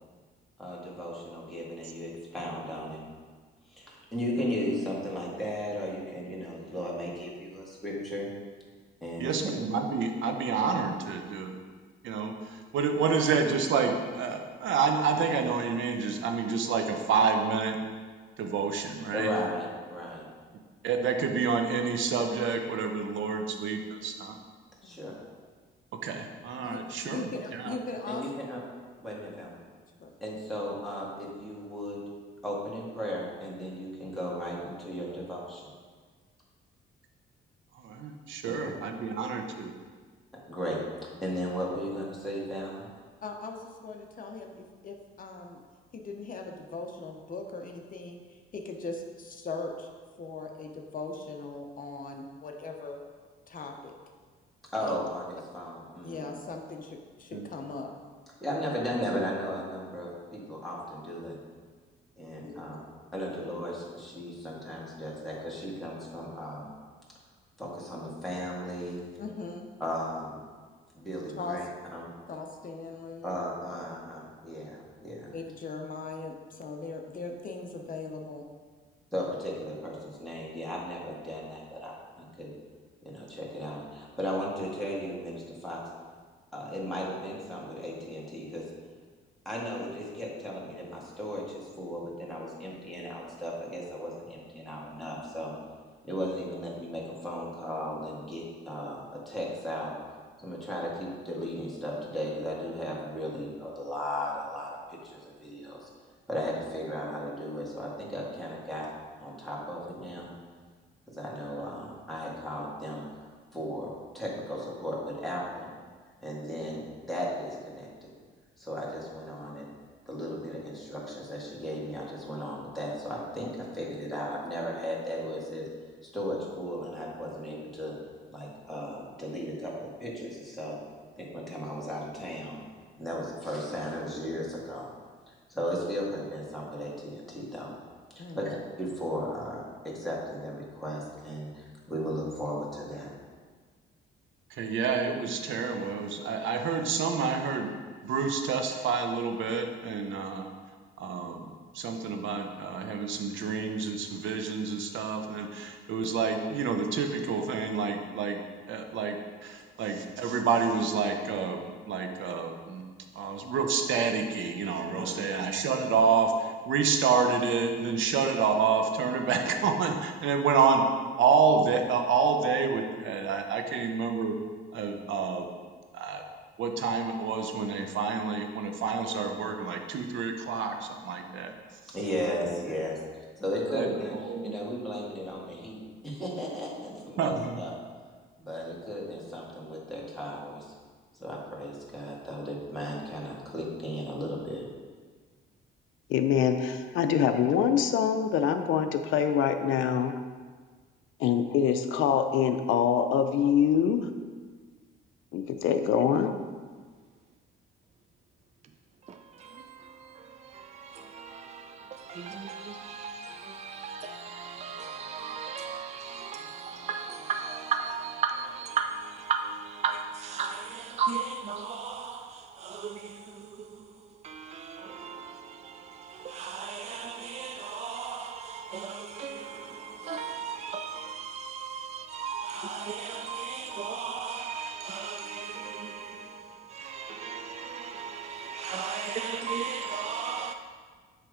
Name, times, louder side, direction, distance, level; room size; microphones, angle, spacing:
voice 1, 0.6-3.0 3.7-8.3 9.0-9.4 19.1-20.3 24.8-25.2 28.1-28.6 29.0-29.6 30.2-32.0 32.4-35.6 38.4-38.6 40.5-42.9 54.7-56.3 58.4-61.4 62.2-62.8 63.1-66.7 67.6-69.0 69.8-70.4 70.9-71.7 71.9-72.1 73.2-75.3 79.1-82.5 83.0-85.8 86.5-88.7 89.5-95.5 96.0-99.9 100.4-105.9 106.3-108.9 109.2-110.3 111.1-113.1 113.5-115.7 116.2-118.1 118.6-119.7 120.1-125.7 126.1-127.9 128.3-130.8 131.2-132.6 133.0-134.9 135.3-137.7 138.1-143.1 164.9-165.4 181.9-187.7 188.4-190.7 191.2-194.7, equal, ahead, 1.9 m, -36 dB
voice 2, 9.2-11.6 12.0-17.8 18.4-19.3 20.8-24.4 26.0-27.8 37.8-39.7 57.3-57.5 144.5-147.8 148.0-150.5 151.0-151.5 151.7-158.4 158.7-162.8 163.2-170.8 171.2-174.3 174.7-175.5 175.9-176.2 176.6-181.5 181.9-182.0 183.7-184.5 187.2-187.6, right 5 dB, 75° right, 0.7 m, -28 dB
voice 3, 27.0-28.2 30.0-30.1 43.2-45.6 45.9-48.2 48.5-49.9 50.2-53.0 53.5-54.0 54.8-55.0 56.0-57.9 62.4-62.5 69.2-69.7 71.4-71.6 72.3-73.4 73.7-73.8 75.3-78.5 138.2-138.5, left 3 dB, 45° left, 0.8 m, -39 dB
voice 4, 196.1-200.1 201.2-204.1 205.3-206.4, left 8 dB, 80° left, 0.5 m, -25 dB
voice 5, 209.0-240.5, right 6 dB, 35° right, 0.4 m, -36 dB
7.7 x 3.4 x 4.9 m
cardioid pair, 90°, 20 cm